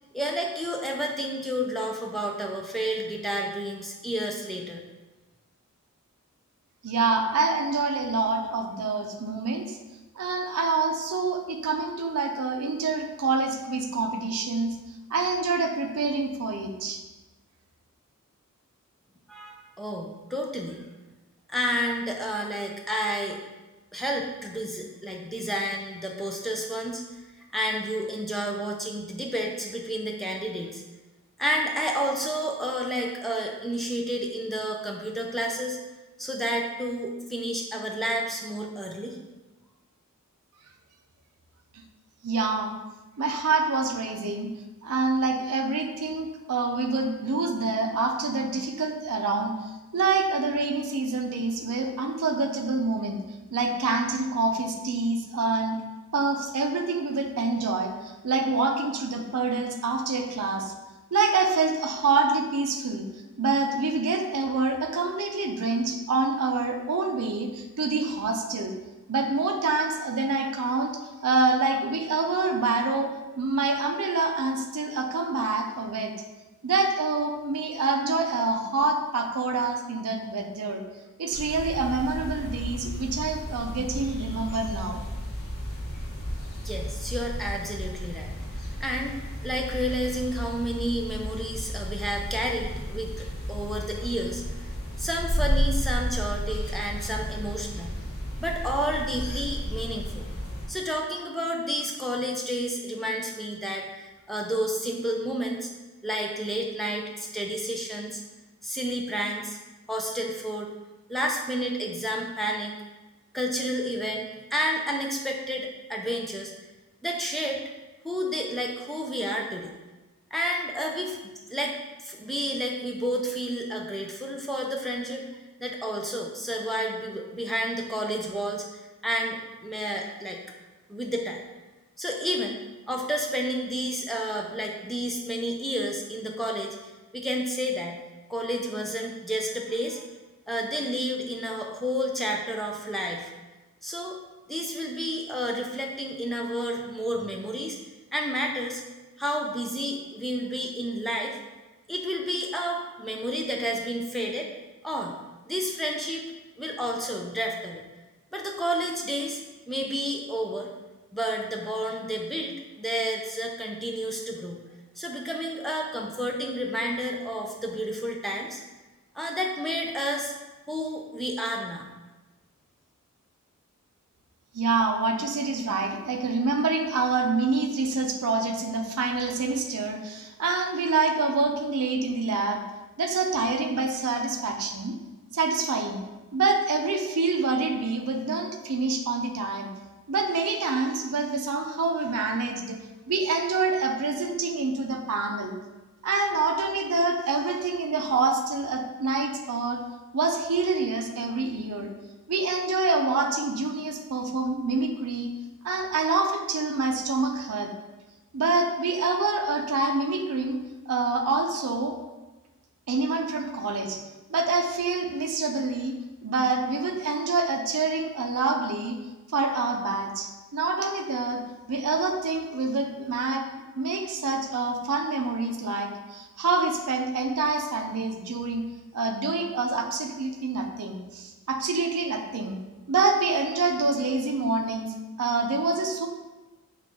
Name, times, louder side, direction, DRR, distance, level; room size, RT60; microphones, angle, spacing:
voice 1, 0.1-4.8 19.3-20.8 21.5-23.4 23.9-27.0 27.5-30.8 31.4-35.8 36.2-39.2 86.6-88.4 88.8-94.4 95.0-98.0 98.4-100.3 100.7-105.7 106.0-108.2 108.6-109.6 109.9-110.7 111.1-112.7 113.3-116.5 117.0-117.6 118.0-119.7 120.3-121.2 121.5-121.8 122.0-125.2 125.6-128.7 129.0-130.4 130.9-131.4 132.0-136.8 137.1-138.0 138.3-140.1 140.5-143.3 143.8-144.2 144.5-147.8 148.1-148.8 149.2-151.4 151.9-154.5 154.8-155.2 155.5-156.2 156.6-157.8 158.3-159.4 159.7-160.7 161.1-164.6 165.0-168.6 169.1-170.3 170.7-171.9, equal, ahead, -1 dB, 0.4 m, -30 dB
voice 2, 6.8-9.8 10.2-14.8 15.1-17.0 42.2-42.7 43.2-44.5 44.8-53.2 53.5-55.8 56.1-60.7 61.1-63.1 63.4-68.7 69.1-76.1 76.6-80.8 81.2-85.0 174.5-182.6 183.0-184.9 185.3-186.0 186.3-189.7 190.1-192.8 193.1-195.6 196.0-199.8 200.1-201.9 202.3-205.3 205.6-207.7 208.3-210.6 210.9-212.0 212.9-214.0 214.3-215.9 216.2-219.0 219.3-221.4 221.7-223.5 223.8-228.6 228.9-232.6 232.9-236.1, right 3 dB, 85° right, 4 dB, 0.5 m, -26 dB
sound 1, 81.3-100.7, equal, 45° left, 0.9 m, -32 dB
5.9 x 2.4 x 3.6 m, 1.1 s
head